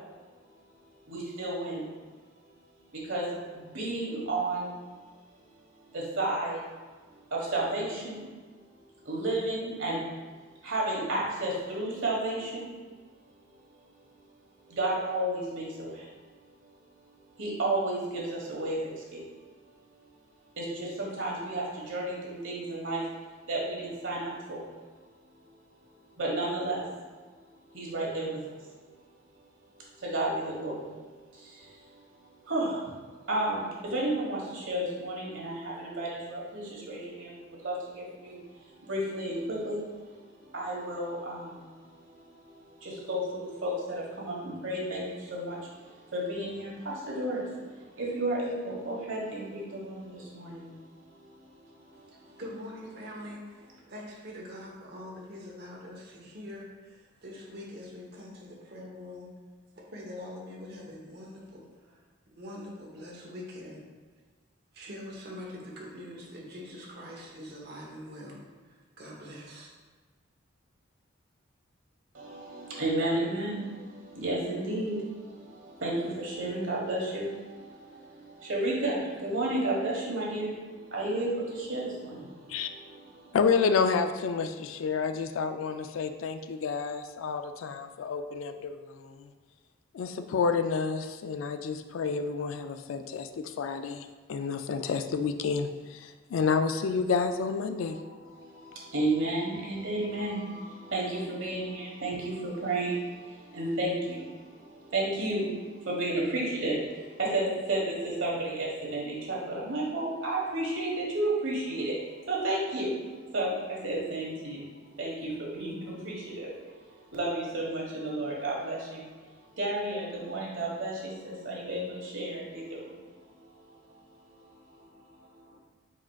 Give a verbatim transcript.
we still win. Because being on the side of salvation, living and having access through salvation, God always makes a way. He always gives us a way of escape. It's just sometimes we have to journey through things in life that we didn't sign up for. But nonetheless, He's right there with us. To God be the glory. um, if anyone wants to share this morning, and I haven't invited you up, please just raise your hand. We'd love to hear from you briefly and quickly. I will um, just go through folks that have come up and prayed. Thank you so much for being here. Pastor Doris, if you are able, go ahead and greet the room this morning. Good morning, family. Thanks be to God for all that He's allowed us to hear this week as we come to the prayer room. I pray that all of you would have a wonderful, wonderful, blessed weekend. Share with somebody the good news that Jesus Christ is alive and well. God bless. Amen, amen. Yes, indeed. Thank you for sharing. God bless you. Sharika, good morning. God bless you, my dear. Are you able to share this morning? I really don't have too much to share. I just I want to say thank you guys all the time for opening up the room and supporting us. And I just pray everyone have a fantastic Friday and a fantastic weekend. And I will see you guys on Monday. Amen and amen. Thank you for being here. Thank you for praying. And thank you. Thank you for being appreciative. I said, said this to somebody yesterday. They chuckled. I'm like, well, I appreciate that you appreciate it. So thank you. So I said the same to you. Thank you for being appreciative. Love you so much in the Lord. God bless you. Daria, good morning. God bless you, sis. Are you able to share and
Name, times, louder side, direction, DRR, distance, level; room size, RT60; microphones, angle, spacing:
voice 1, 1.0-1.9 2.9-4.8 5.9-6.6 7.3-8.2 8.7-8.8 9.0-10.1 10.6-12.7 14.7-16.1 17.4-19.2 20.6-24.6 25.4-25.6 26.2-27.0 27.7-28.6 30.0-31.0 31.3-32.0 32.4-33.0 33.2-52.4 72.1-83.4 97.9-112.9 113.2-114.7 115.0-123.0 123.3-125.5, right 1 dB, 75° right, -4 dB, 1.2 m, -33 dB
voice 2, 52.1-59.3 59.7-62.0 62.3-63.9 64.7-69.7, left 1 dB, 50° right, -3 dB, 0.9 m, -44 dB
voice 3, 83.3-89.3 89.9-98.0, left 5 dB, 80° left, 8 dB, 0.3 m, -29 dB
4.8 x 4.4 x 2.3 m, 1.4 s
head